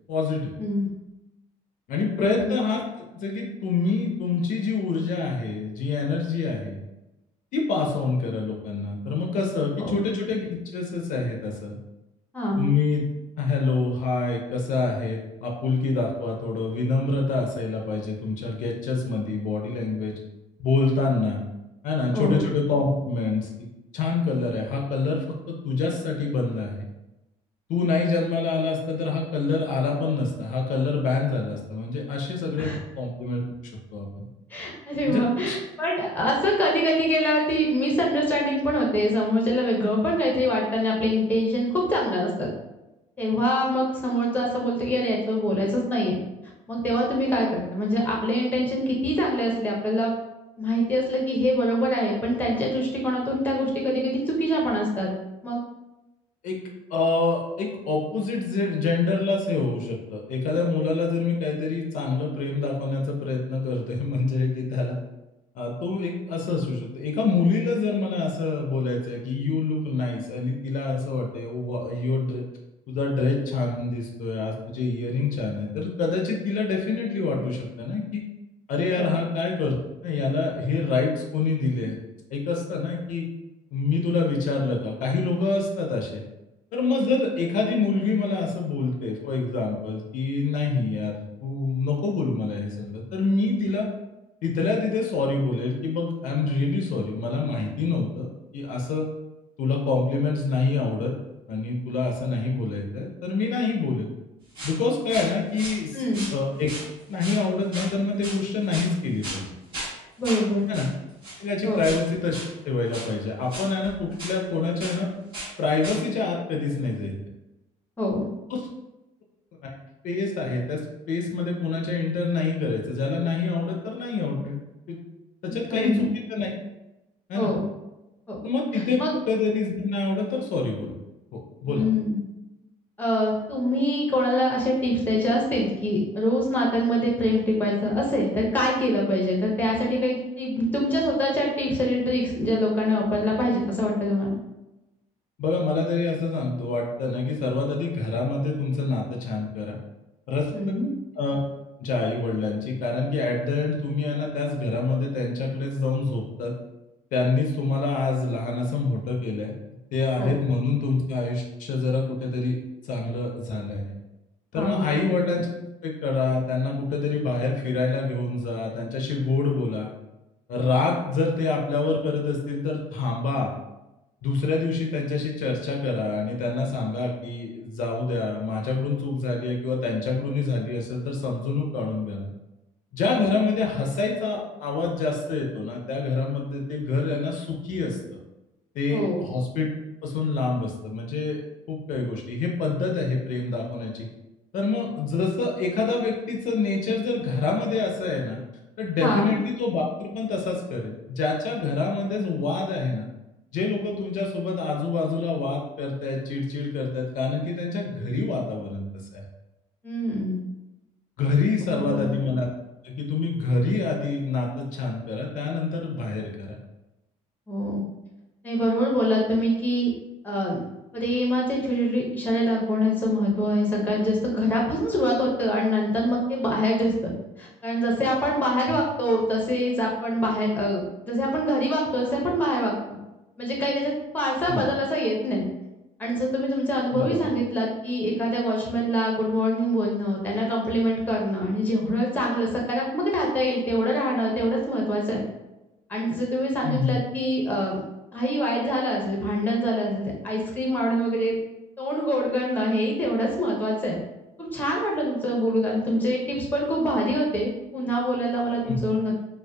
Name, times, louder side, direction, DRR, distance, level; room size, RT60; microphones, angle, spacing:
voice 1, 0.1-0.5 1.9-2.8 3.1-6.8 7.5-11.8 12.6-13.0 13.4-20.1 20.6-21.4 21.8-23.7 23.9-26.9 27.7-33.4 33.9-34.3 35.1-35.6 56.4-56.6 56.9-65.0 65.6-72.4 72.9-78.2 78.7-79.8 80.0-82.0 82.3-83.3 83.7-86.2 86.7-93.9 94.4-99.1 99.6-101.1 101.5-104.1 104.6-106.7 107.1-109.5 110.7-110.9 111.4-112.4 112.6-115.1 115.6-117.1 118.5-118.7 119.6-119.7 120.0-124.6 124.9-125.0 125.4-126.5 127.3-127.5 128.4-129.0 129.3-130.9 131.3-131.8 145.4-149.8 150.3-150.5 151.2-151.4 151.8-156.5 157.1-159.6 159.9-162.6 162.8-163.9 164.5-165.5 165.8-169.9 170.5-173.5 174.2-182.3 182.9-188.0 188.7-189.7 190.0-191.4 191.7-194.1 194.5-198.4 198.8-203.1 203.5-208.9 209.1-209.2 211.2-212.5 212.8-216.6 228.7-228.8 234.5-234.7 236.9-237.3 246.6-246.9 258.7-258.8, left 4 dB, 65° left, 0 dB, 0.5 m, -26 dB
voice 2, 12.3-12.7 22.1-22.4 32.6-32.8 34.5-42.5 43.2-46.2 46.7-50.1 50.6-55.1 55.4-55.6 79.0-79.1 105.9-106.3 110.2-110.6 111.6-111.8 118.0-118.2 125.5-126.1 127.3-127.6 128.3-128.4 128.7-129.1 131.7-132.2 133.0-144.4 150.5-150.9 160.2-160.3 164.5-164.9 188.9-189.2 199.0-199.3 209.8-210.4 211.5-212.1 217.5-217.8 218.4-219.9 220.2-220.6 220.9-227.1 227.4-233.0 233.4-235.5 236.0-245.2 245.9-247.8 248.1-251.4 251.8-254.0 254.4-259.2, equal, 10° left, -2 dB, 0.6 m, -25 dB
sound 1, 104.5-104.8 105.1-105.8 106.1-106.9 107.2-107.4 107.7-107.9 108.2-108.9 109.2-109.4 109.7-110.0 110.2-110.5 110.7-110.9 111.2-111.4 111.8-112.0 112.3-112.5 112.9-113.1 113.5-114.4 114.8-115.0 115.3-115.5 115.8-116.0, right 1 dB, 35° right, 1.0 m, -35 dB
2.5 x 2.1 x 2.2 m, 0.97 s
cardioid pair, 115°, 14 cm